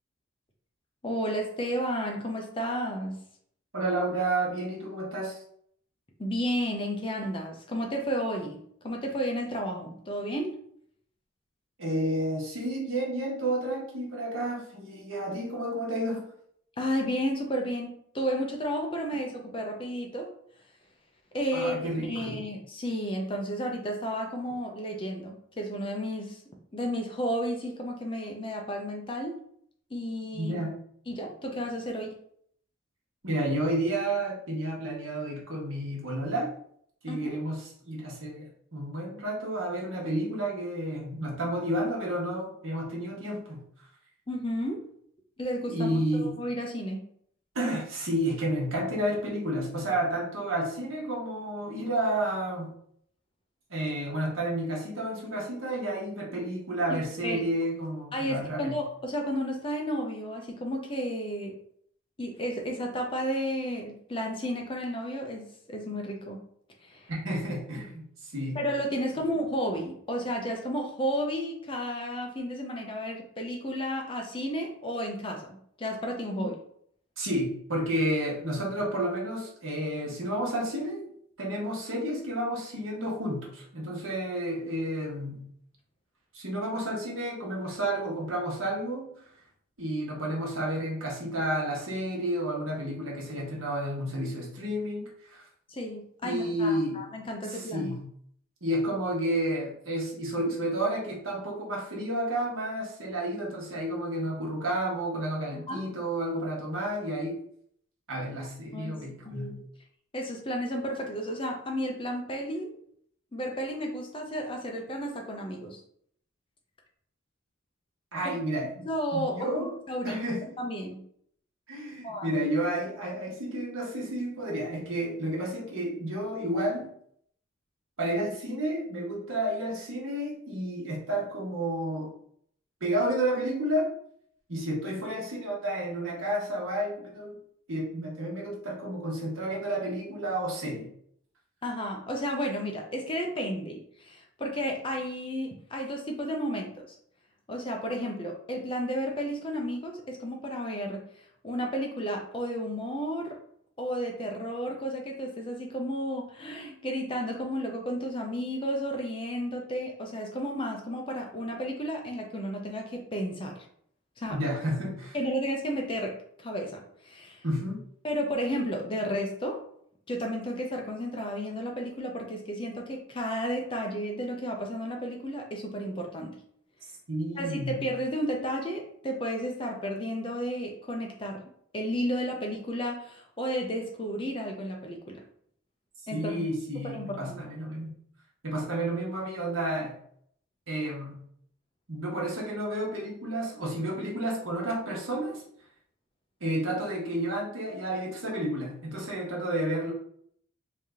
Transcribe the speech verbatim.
Hola Esteban, ¿cómo estás? Hola Laura, bien, ¿y tú cómo estás? Bien, ¿en qué andas? ¿Cómo te fue hoy? ¿Cómo te fue en el trabajo? ¿Todo bien? Eh, sí, bien, bien, todo tranqui por acá. ¿Y a ti cómo, cómo te ha ido? Ay, bien, súper bien. Tuve mucho trabajo, pero me desocupé rapidito. Eh, Ah, qué rico. eh, sí, entonces ahorita estaba como leyendo, que es uno de mis, de mis hobbies y como que me, me da paz mental. Y, Ya. y ya, ¿tú qué vas a hacer hoy? Mira, yo hoy día tenía planeado ir con mi polola, que Ujú. queremos ir hace un buen rato a ver una película que nos está motivando, pero no hemos tenido tiempo. Ujú. ¿Les gusta mucho Y ir a cine? sí, es que me encanta ir a ver películas, o sea, tanto al cine como ir a, eh, bueno, estar en mi casita o en su casita y ahí ver película, ver Ok. serie, como que Ay, nos es que atrapen. cuando, o sea, cuando uno está de novio, así como que y es, esa etapa de plan cine con el novio es, es muy rico. Sí. Pero lo tienes como un hobby, o sea, ya es como hobby cada fin de semana ir a ver película a cine o en casa. Ya es para ti un hobby. Sí, porque nosotros por lo menos, eh, si no vamos al cine, tenemos series que vamos siguiendo juntos. Entonces, eh, si no vamos al cine, comemos algo, compramos algo y nos ponemos a ver en casita la serie o alguna película que se haya estrenado en algún servicio de streaming. Sí, ay, me encanta, Y me encanta ese plan. sí, y es como que es, y sobre, sobre todo ahora que está un poco más frío acá, más heladito, entonces ahí como que nos acurrucamos con algo Ajá. calentito, algo para tomar y ahí a ver la serie Ay, o película. sí. Esos planes son perfectos. O sea, a mí el plan peli, ver peli me gusta hacer, hacer el plan hasta con amigos. ¿Con Ay, mira, amigos o, o con yo, tus audífonos también? mira, yo ahí, ahí, ahí sí que no sé si podría. Es que lo que pasa es que yo igual, para ir al cine, me gusta ir al cine y estar como pegado viendo la película. Y si estoy fuera del cine, onda en una casa o algo, meto- y me- también me gusta estar como concentrado viendo la película o serie. Ajá, o sea, bueno, mira, es que depende, porque hay, hay dos tipos de momentos. O sea, por ejemplo, el plan de ver pelis con amigos es como para ver una película o de humor o de terror, cosa que tú estés así como gritando como un loco con tus amigos o riéndote. O sea, es como más como para una película en la que uno no tenga que pensar. O sea, Ya. que no le tengas que meter cabeza. Ujú. Pero, por ejemplo, de resto, yo también tengo que estar concentrada viendo la película porque es que siento que cada detalle de lo que va pasando en la película es súper importante. O sea, si te Sí. pierdes de un detalle, te puedes estar perdiendo de conectar el hilo de la película o de descubrir algo en la película. Entonces, Sí, es súper sí, me pasa importante. también lo mismo. Me pasa también lo mismo a mí, onda. em, Yo por eso que no veo películas, o si veo películas con otras personas, eh, trato de que yo antes ya había visto esa película. Entonces trato de verlo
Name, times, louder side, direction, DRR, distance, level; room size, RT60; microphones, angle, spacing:
voice 1, 1.0-3.2 6.2-10.6 16.8-20.7 21.3-26.4 26.7-29.4 29.9-30.7 31.1-32.1 37.1-37.4 44.3-44.8 45.4-47.0 56.9-57.4 58.1-61.6 62.2-66.4 66.8-67.1 68.5-76.6 95.7-97.9 105.5-105.9 108.7-109.5 110.1-112.7 113.3-115.8 118.2-118.4 118.8-120.2 120.6-121.0 122.0-122.3 141.6-147.0 147.5-153.4 153.8-163.7 164.2-164.4 165.1-167.4 168.0-169.6 170.1-176.4 176.8-176.9 177.4-181.4 181.7-185.2 186.1-186.5 186.8-187.4, equal, 25° left, 2 dB, 0.6 m, -32 dB
voice 2, 3.7-5.4 11.8-16.3 21.5-22.4 30.3-30.8 33.2-36.5 37.0-43.6 45.7-46.4 47.5-52.7 53.7-58.7 67.1-68.6 76.3-76.5 77.2-81.1 81.4-85.5 86.3-89.1 89.8-95.4 96.2-97.0 97.5-98.0 98.6-107.4 108.1-109.6 118.1-118.9 119.1-119.8 120.0-120.4 121.7-126.9 128.0-132.1 132.8-133.9 134.5-137.4 137.7-140.9 164.3-165.2 167.4-167.8 177.1-177.8 186.1-187.9 188.4-190.0 190.7-191.2 191.9-195.4 196.4-199.9, right 1 dB, 85° right, -2 dB, 1.2 m, -31 dB
3.3 x 2.7 x 3.6 m, 0.65 s
head